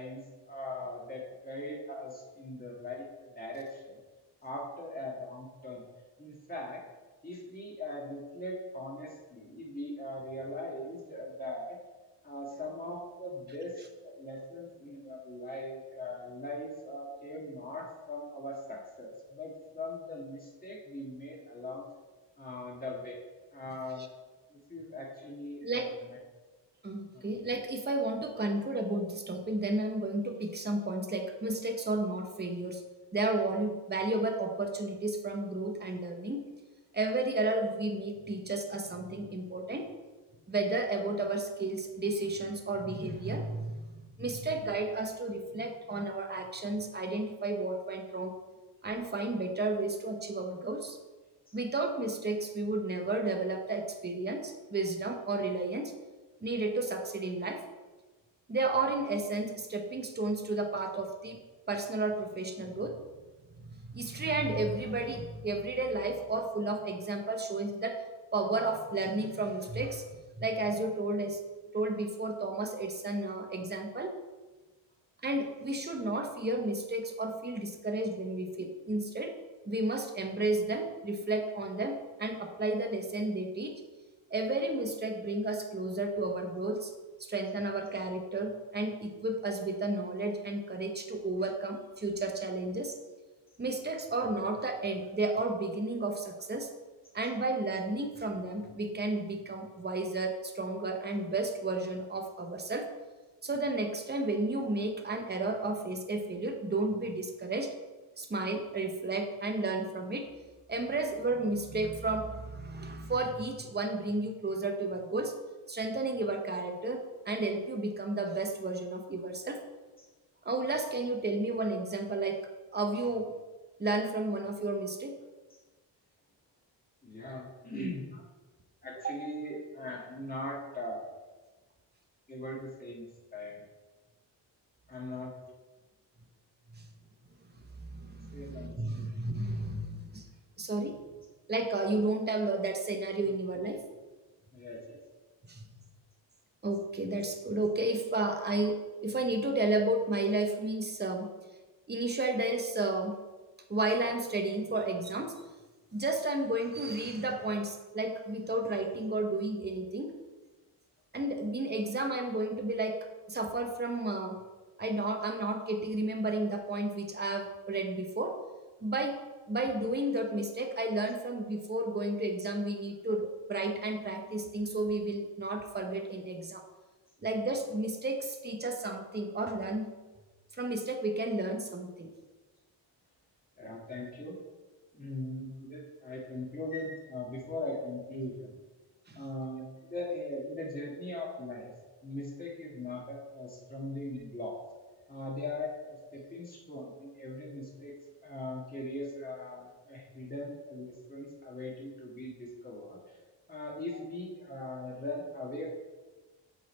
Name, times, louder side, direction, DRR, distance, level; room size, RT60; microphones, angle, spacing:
voice 1, 0.0-4.0 4.4-5.8 6.2-6.8 7.2-11.8 12.2-13.9 14.2-21.9 22.4-23.2 23.5-24.1 24.5-26.2 27.1-27.3 51.5-51.6 127.0-128.2 128.8-131.0 132.3-133.6 134.9-135.3 138.1-139.1 144.5-145.0 183.6-184.4 184.9-188.5 189.1-189.6 189.9-191.7 192.0-194.6 195.1-197.9 198.2-203.0 203.5-205.7, left 1 dB, 20° left, -2 dB, 1.7 m, -40 dB
voice 2, 26.8-32.8 33.1-36.5 36.9-39.9 40.5-43.8 44.2-48.3 48.8-51.0 51.5-55.9 56.4-57.6 58.5-61.4 61.7-63.0 63.6-68.0 68.3-71.4 71.7-74.2 75.2-79.4 79.7-83.7 84.3-86.9 87.2-92.9 93.6-96.7 97.1-102.9 103.4-107.7 108.2-110.3 110.7-115.3 115.7-119.6 120.4-122.4 122.7-123.4 123.8-125.2 129.0-129.2 136.8-136.9 137.6-140.3 140.6-141.0 141.5-143.8 145.5-145.6 146.6-151.3 151.9-153.2 153.7-155.3 155.9-160.1 161.1-162.9 163.3-164.4 164.8-168.4 168.8-169.2 169.5-176.6 177.2-179.9 180.6-182.1 189.1-189.2, right 2 dB, 20° right, 4 dB, 0.8 m, -32 dB
7.6 x 3.9 x 4.2 m, 1.2 s
wide cardioid pair, 100°, 45 cm